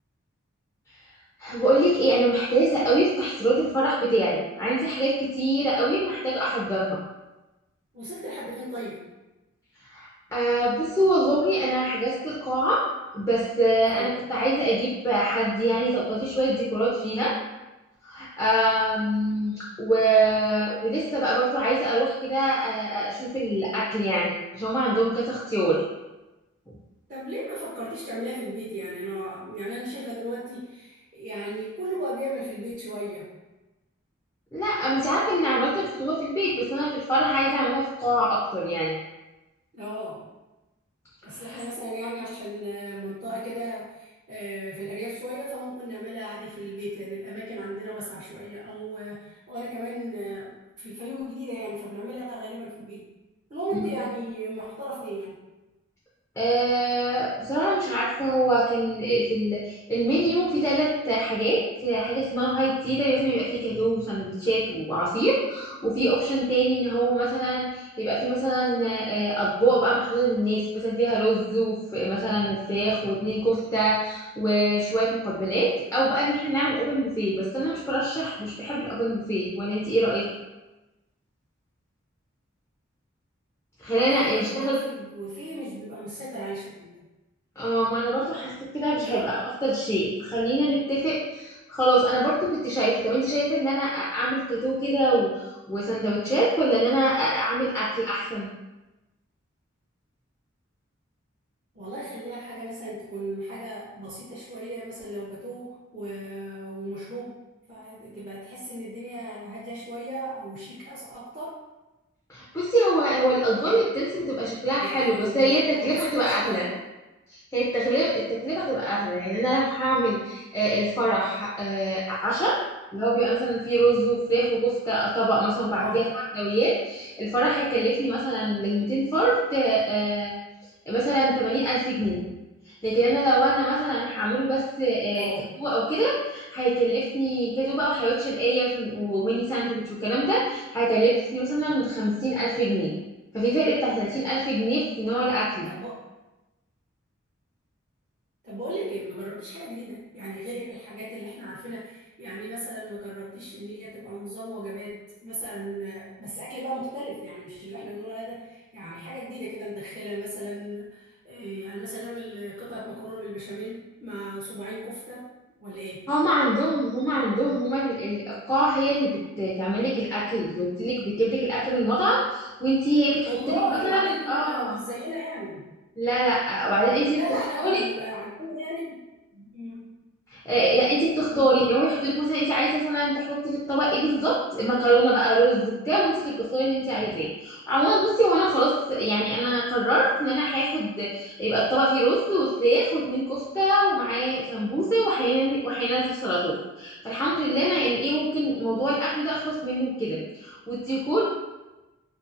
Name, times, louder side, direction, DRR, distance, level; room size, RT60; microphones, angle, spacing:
voice 1, 1.4-7.0 9.9-12.8 13.1-17.3 18.0-25.8 26.7-26.8 34.5-38.9 41.5-41.6 53.8-53.9 56.4-80.3 83.8-84.8 87.6-98.5 112.3-116.6 117.3-122.6 122.9-130.4 130.9-132.2 132.7-135.3 135.6-142.9 143.3-145.7 166.1-173.3 173.8-174.8 176.0-177.8 180.3-201.2, right 1 dB, 10° left, -7 dB, 0.4 m, -24 dB
voice 2, 7.9-9.0 13.9-14.1 27.1-33.3 39.7-40.3 41.2-53.0 53.5-55.3 84.0-87.1 89.0-89.3 101.7-107.4 107.7-111.6 114.8-116.8 125.7-126.0 135.1-135.5 145.6-146.0 148.4-165.2 165.6-166.1 173.2-175.6 177.1-178.9 179.3-179.8 181.2-181.5, right 1 dB, 40° right, -10 dB, 0.6 m, -35 dB
2.6 x 2.3 x 2.5 m, 1.0 s
head